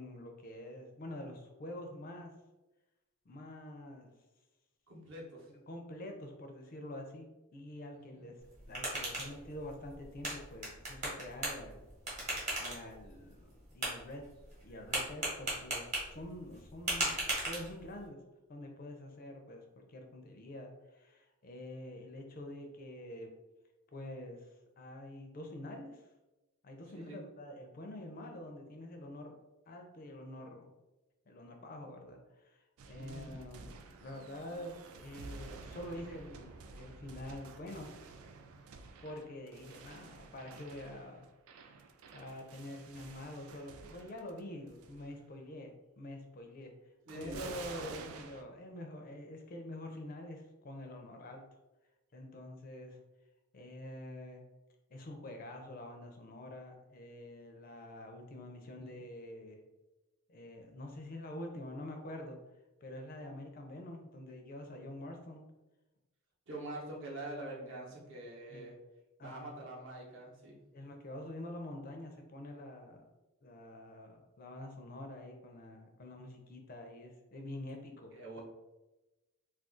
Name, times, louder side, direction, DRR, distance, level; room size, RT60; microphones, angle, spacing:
voice 1, 0.0-2.3 3.3-4.1 5.5-7.3 7.5-11.8 12.3-14.3 14.6-18.2 18.5-23.3 23.9-26.1 26.6-29.3 29.7-30.7 31.3-37.9 39.0-41.3 41.5-41.8 42.1-46.7 47.1-51.4 52.1-53.0 53.5-54.4 54.9-59.6 60.3-62.4 62.8-65.4 68.5-68.6 69.2-69.5 70.7-73.0 73.4-78.4, left 1 dB, 40° left, 3 dB, 0.4 m, -46 dB
voice 2, 4.9-5.5 8.1-8.3 26.9-27.2 32.9-33.4 39.9-40.0 47.1-47.5 58.7-59.0 66.5-68.7 69.2-70.6 78.1-78.4, right 1 dB, 55° right, -4 dB, 0.8 m, -45 dB
sound 1, 8.4-18.1, right 1 dB, 35° right, 1.0 m, -39 dB
sound 2, 32.8-44.4 44.7-45.2 47.1-48.4, right 4 dB, 75° right, 0.3 m, -51 dB
2.4 x 2.3 x 3.6 m, 1.0 s
head